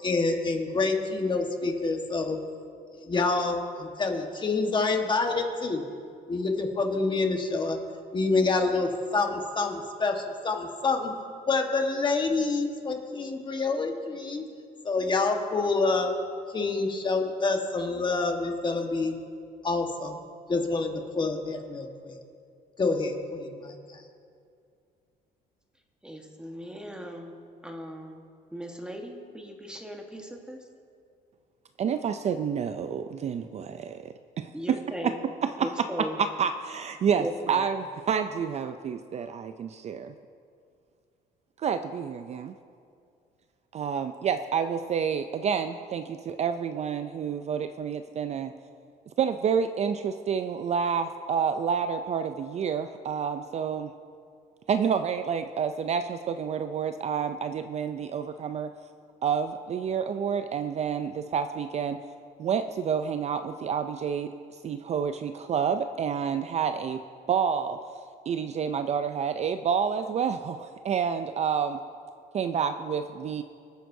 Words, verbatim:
and, and great keynote speakers. So y'all, I'm telling you, teams are invited too. We looking for the men to show up. We even got a little something, something special, something, something for the ladies for King Griotry. So y'all pull up. King showed us some love. It's gonna be awesome. Just wanted to plug that real quick. Go ahead, Queen Micah. Yes, ma'am. Um, Miss Lady, will you be sharing a piece of this? And if I said no, then what? You're saying. Yes, I, I do have a piece that I can share. Glad to be here again. Um, yes, I will say again, thank you to everyone who voted for me. It's been a, it's been a very interesting last, uh, latter part of the year. Um, so I know, right? Like, uh, so National Spoken Word Awards. Um, I did win the Overcomer of the Year award, and then this past weekend went to go hang out with the L B J C Poetry Club and had a ball. E D J, my daughter, had a ball as well, and um, came back with the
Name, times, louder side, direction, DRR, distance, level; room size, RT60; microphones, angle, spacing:
voice 1, 0.0-2.4 3.0-5.9 6.3-7.8 8.1-11.1 11.5-14.4 14.8-16.1 16.5-19.2 19.6-20.2 20.5-22.2 22.8-24.0, left 3 dB, 30° left, 3 dB, 1.4 m, -27 dB
voice 2, 26.0-28.2 28.5-30.6 34.5-35.2 35.6-36.2 37.2-37.6, equal, 5° right, 2 dB, 1.3 m, -38 dB
voice 3, 31.8-34.8 35.0-35.1 35.4-35.7 36.4-40.1 41.6-42.5 43.7-48.5 49.2-53.9 54.7-58.7 59.2-62.0 62.4-64.3 64.6-67.0 67.3-67.8 68.3-71.8 72.3-73.4, right 7 dB, 40° right, 9 dB, 0.4 m, -29 dB
24.5 x 9.1 x 2.7 m, 2.3 s
cardioid pair, 110°, 17 cm